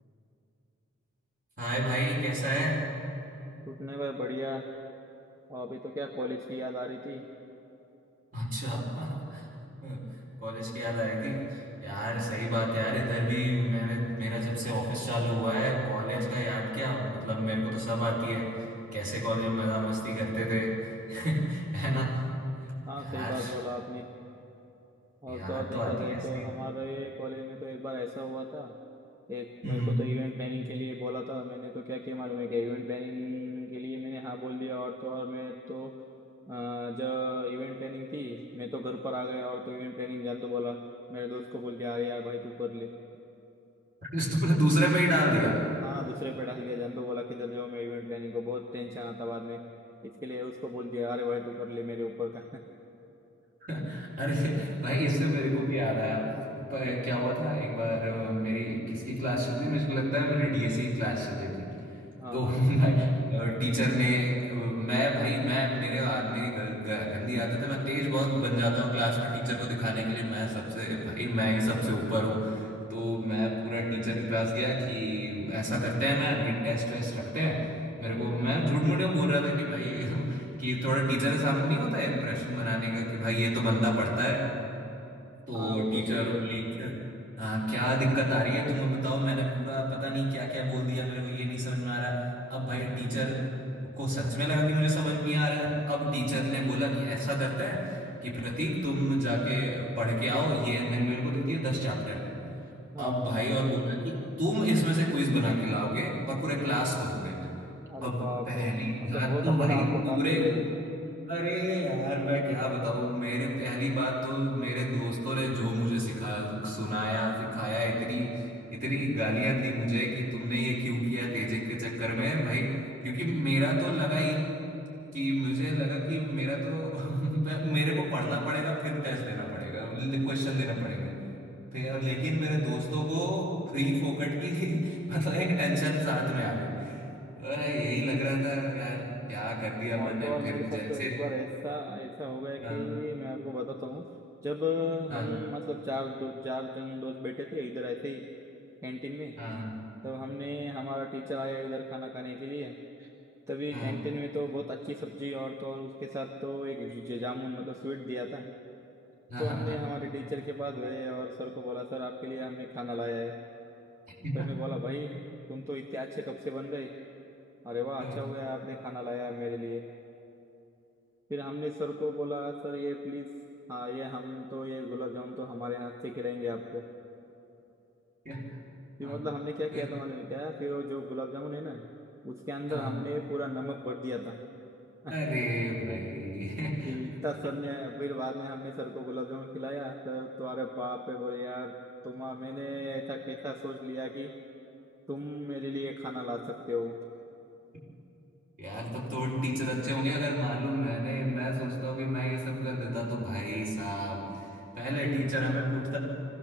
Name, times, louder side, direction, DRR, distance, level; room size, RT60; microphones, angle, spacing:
voice 1, 1.6-2.8 8.3-9.5 9.8-10.0 10.4-22.2 23.0-23.5 25.3-26.6 29.6-30.0 44.1-45.6 53.7-56.3 56.6-61.7 62.3-77.7 78.0-84.4 85.5-87.0 87.4-93.5 94.0-102.2 103.0-107.5 108.0-108.2 108.5-110.5 111.3-122.7 123.0-124.4 125.1-131.1 131.7-137.0 137.4-141.2 142.6-142.9 145.1-145.3 149.4-149.8 153.7-153.9 159.3-159.8 164.2-164.5 168.0-168.2 178.2-178.4 179.0-179.2 179.7-179.9 182.7-182.9 185.1-187.0 198.6-204.4 204.7-206.0, equal, 40° right, -3 dB, 4.6 m, -29 dB
voice 2, 3.7-4.7 5.5-7.3 22.9-24.1 25.2-28.7 29.3-36.0 36.5-40.8 41.1-42.9 45.8-49.6 50.0-52.6 62.2-62.6 85.5-86.4 102.9-103.5 107.8-108.7 109.0-110.7 139.9-144.1 144.4-148.3 148.8-149.4 150.0-153.1 153.5-158.5 159.4-163.4 164.3-165.1 165.5-166.9 167.6-169.8 171.3-173.3 173.7-176.8 179.0-181.9 182.2-184.4 185.0-185.2 186.8-191.8 192.0-194.3 195.1-197.0, left 1 dB, 15° right, 2 dB, 0.9 m, -36 dB
24.5 x 16.5 x 7.3 m, 3.0 s
head